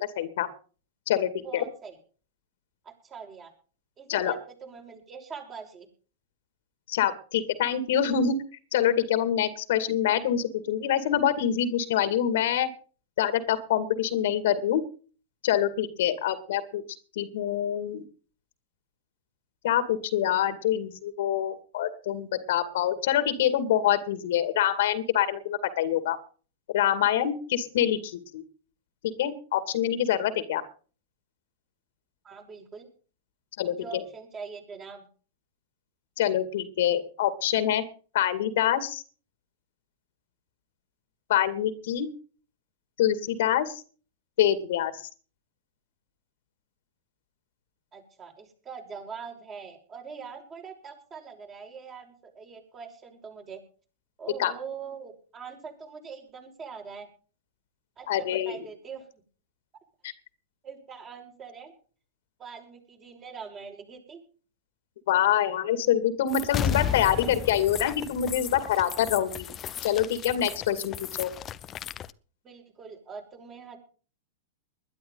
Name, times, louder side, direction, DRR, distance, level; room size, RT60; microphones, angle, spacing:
voice 1, 0.2-0.5 1.1-1.6 4.1-4.3 6.9-8.4 8.7-12.7 13.2-14.8 15.4-16.8 17.2-18.0 19.6-26.2 26.7-28.4 29.2-30.6 33.6-33.8 36.2-37.8 38.1-39.0 41.3-42.1 43.0-43.8 44.4-44.9 54.4-54.5 58.1-58.6 65.1-69.5 69.8-71.3, left 10 dB, 65° left, 11 dB, 2.4 m, -25 dB
voice 2, 1.4-2.0 2.8-3.5 4.0-5.9 32.2-32.9 33.6-35.0 47.9-53.6 54.2-57.1 58.0-59.2 60.6-61.7 62.4-64.2 72.4-73.8, right 6 dB, 30° right, 2 dB, 6.0 m, -43 dB
sound 1, 66.3-72.1, left 9 dB, 30° left, 0.9 m, -34 dB
21.0 x 11.5 x 4.0 m, 0.39 s
hypercardioid pair, 105°, 0 cm